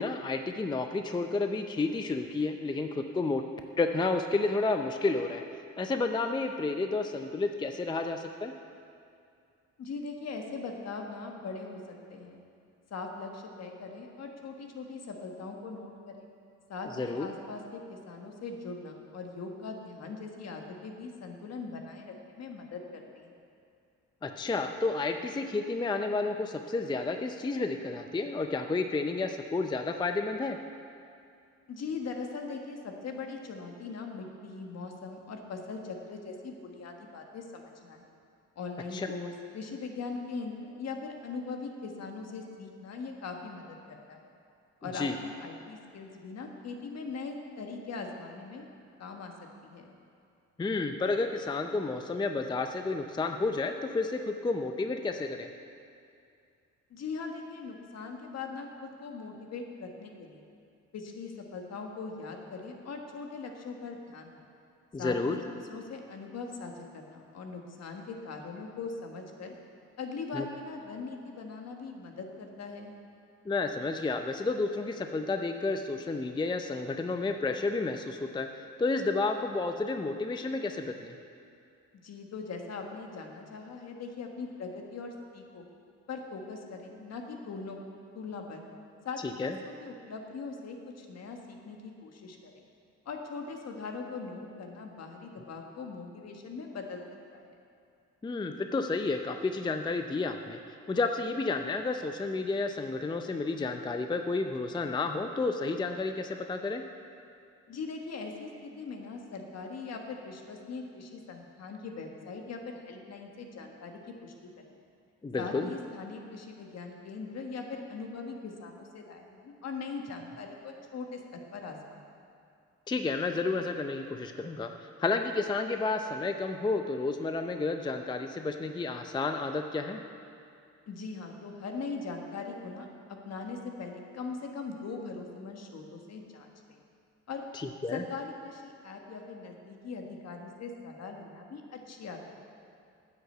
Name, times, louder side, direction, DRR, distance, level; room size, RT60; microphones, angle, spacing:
voice 1, 0.0-3.4 3.8-5.4 5.8-8.5 17.0-17.3 24.2-30.6 38.9-39.1 44.8-45.2 50.6-55.5 64.9-65.4 70.3-70.5 73.5-81.2 89.2-89.6 98.2-106.8 115.2-115.7 122.9-130.0 137.5-138.0, left 3 dB, 15° left, 6 dB, 0.5 m, -31 dB
voice 2, 9.8-12.4 12.9-16.3 16.7-23.3 31.7-38.1 38.6-44.3 44.8-48.7 49.0-49.3 49.6-50.0 56.9-60.5 60.9-64.5 65.0-69.5 70.0-73.0 82.0-85.7 86.1-87.8 88.1-88.6 89.0-92.6 93.0-97.0 97.3-97.4 107.7-114.8 115.4-122.1 130.9-136.8 137.3-137.4 137.9-142.3, left 4 dB, 60° left, 3 dB, 1.4 m, -41 dB
9.7 x 6.4 x 7.8 m, 2.4 s
cardioid pair, 90°, 30 cm